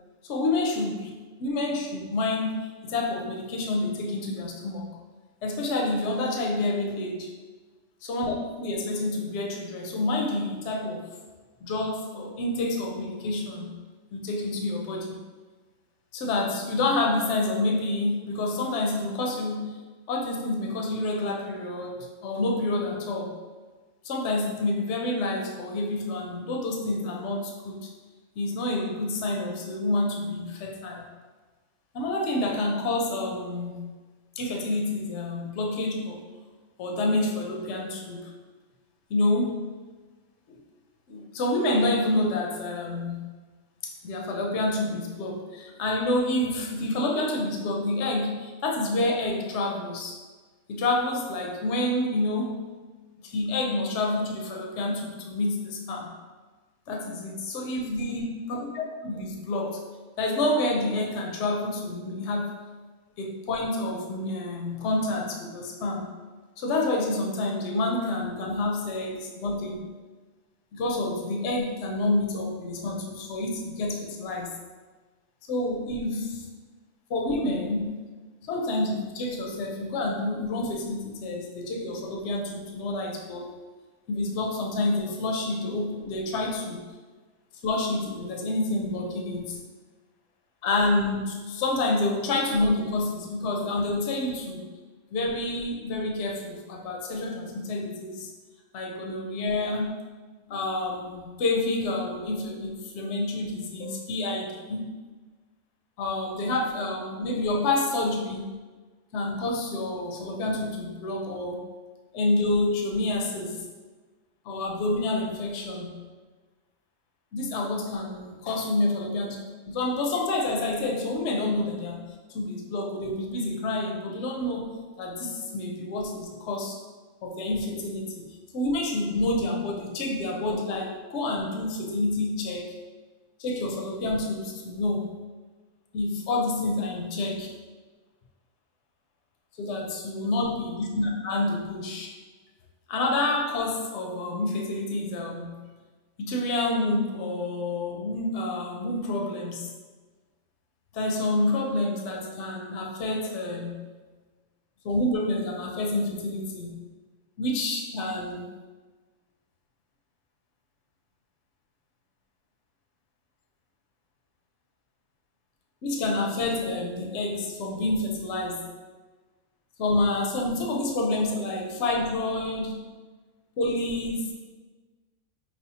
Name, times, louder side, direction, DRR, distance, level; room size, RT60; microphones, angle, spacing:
voice 1, 0.2-1.1 1.4-4.9 5.4-7.3 8.0-11.1 11.6-13.8 14.1-15.2 16.1-19.8 20.1-23.4 24.0-27.8 28.4-31.0 31.9-33.9 34.4-36.2 36.8-38.3 39.1-39.6 40.5-40.6 41.1-43.3 44.0-50.2 50.7-52.6 53.2-56.1 56.9-59.8 60.2-62.6 63.2-66.1 66.6-69.9 70.7-74.5 75.5-76.5 77.1-78.0 78.5-83.5 84.1-86.8 87.6-89.6 90.6-94.6 95.1-98.3 98.7-100.0 100.5-104.9 106.0-108.6 109.1-111.7 112.1-113.7 114.4-116.0 117.3-119.4 119.7-122.0 122.3-126.8 127.2-128.3 128.5-132.7 133.4-135.1 135.9-137.5 139.6-142.1 142.9-145.6 146.2-149.7 150.9-153.8 154.8-156.7 157.4-158.5 165.8-168.7 169.8-172.8 173.6-174.3, left 2 dB, 60° left, 0 dB, 0.9 m, -28 dB
4.6 x 3.4 x 2.9 m, 1.3 s
omnidirectional pair, 1.6 m